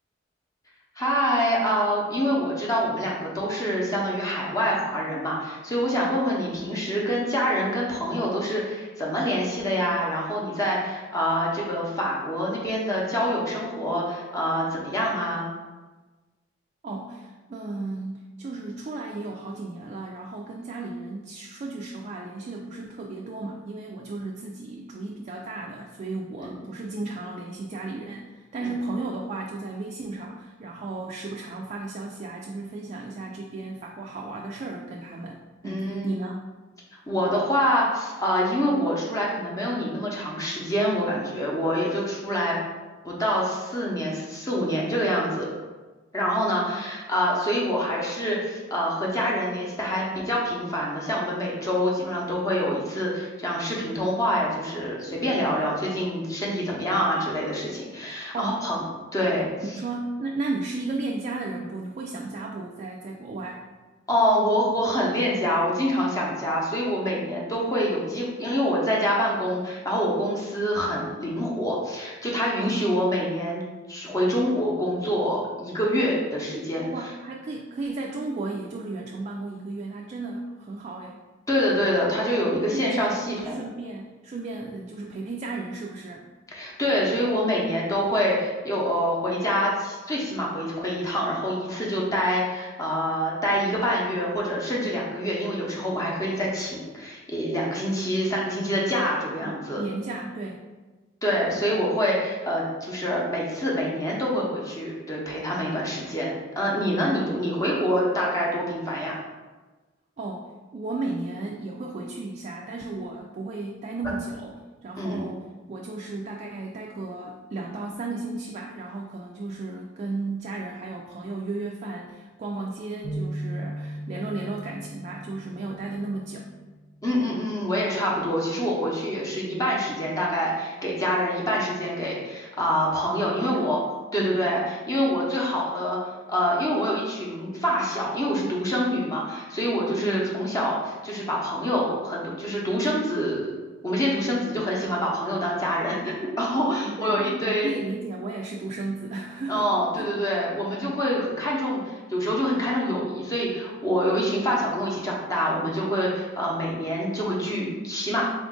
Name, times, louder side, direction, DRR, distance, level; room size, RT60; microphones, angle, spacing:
voice 1, 1.0-15.5 26.4-26.5 28.6-28.7 35.6-36.3 37.1-42.5 43.0-45.5 46.1-58.8 59.1-59.4 64.1-73.6 73.9-77.1 81.5-83.6 86.5-99.8 101.2-109.2 114.9-115.2 127.0-133.8 134.1-143.5 143.8-147.7 149.5-158.2, equal, 20° left, -3 dB, 0.8 m, -26 dB
voice 2, 16.8-36.4 58.3-58.6 59.7-63.6 72.6-72.9 76.9-81.2 82.7-86.2 99.4-100.6 110.2-114.6 114.8-126.5 133.4-133.7 134.2-134.4 140.0-140.3 146.8-150.1 150.8-151.0, right 3 dB, 35° right, -1 dB, 0.3 m, -34 dB
sound 1, 123.0-126.6, right 1 dB, 65° left, 0.6 m, -36 dB
4.0 x 2.5 x 3.6 m, 1.2 s
head